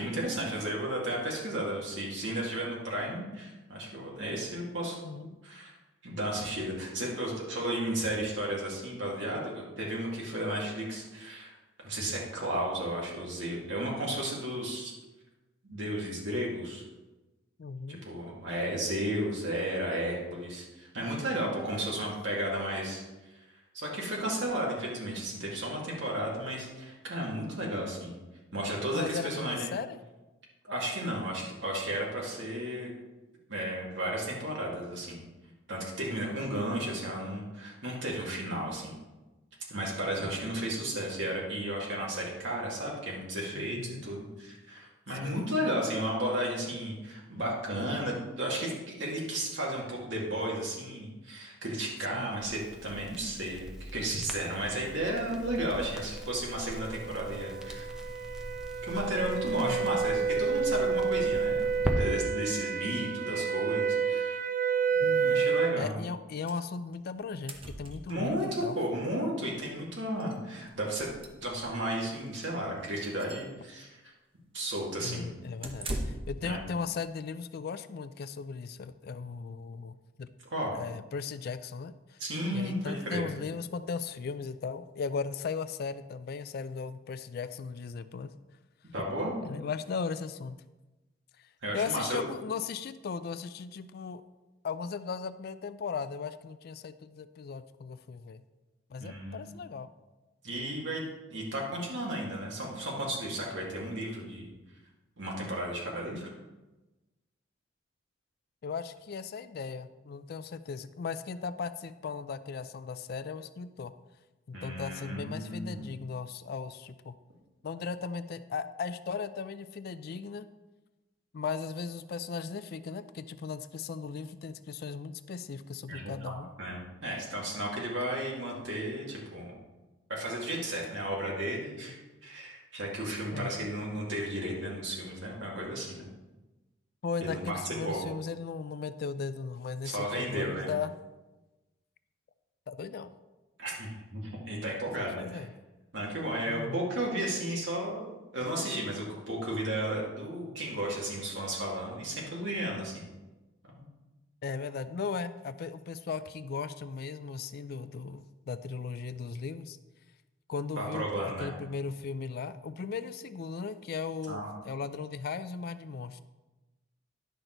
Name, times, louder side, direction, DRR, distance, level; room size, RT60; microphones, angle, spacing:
voice 1, 0.0-5.0 5.4-5.7 6.0-11.5 11.8-14.9 15.6-16.8 17.9-23.0 23.7-28.1 28.5-29.7 30.6-32.9 33.5-35.2 35.7-38.9 39.7-57.9 58.8-64.4 65.2-66.0 68.1-71.1 71.4-73.9 74.5-75.3 76.4-76.6 80.5-80.8 82.2-83.3 88.9-89.3 91.6-92.2 99.0-99.5 100.4-101.0 101.3-104.5 105.2-106.2 114.5-115.9 125.9-126.3 126.6-129.5 130.1-136.1 137.2-137.6 137.8-138.0 139.8-140.7 143.6-145.4 145.9-153.1 153.7-153.9 160.8-161.6 164.3-164.5, right 1 dB, 90° right, -3 dB, 2.2 m, -34 dB
voice 2, 5.0-5.4 17.6-18.0 21.9-22.0 28.9-30.0 43.6-44.0 45.2-45.5 52.1-52.3 59.6-59.9 65.0-65.4 65.7-68.8 75.0-80.3 80.7-82.2 82.5-88.3 89.4-90.6 91.4-91.5 91.7-94.2 94.6-98.4 98.9-99.9 108.6-113.9 114.5-117.2 117.6-120.5 121.3-126.5 133.3-133.5 137.0-140.9 142.7-143.1 145.0-145.5 146.5-146.9 154.4-159.8 160.5-166.2, left 5 dB, 55° left, 13 dB, 0.4 m, -37 dB
Crackle, 52.4-61.9, equal, 5° right, 0.8 m, -41 dB
sound 1, 55.9-65.9, right 6 dB, 45° right, 0.4 m, -30 dB
Metallic doorknob and door shutting, 66.5-66.6 66.9-67.0 67.2-68.5 69.8-69.9 70.2-70.3 70.8-71.8 72.3-72.5 72.9-73.5 75.6-76.5, right 1 dB, 30° right, 0.8 m, -40 dB
10.5 x 6.1 x 3.9 m, 1.1 s
head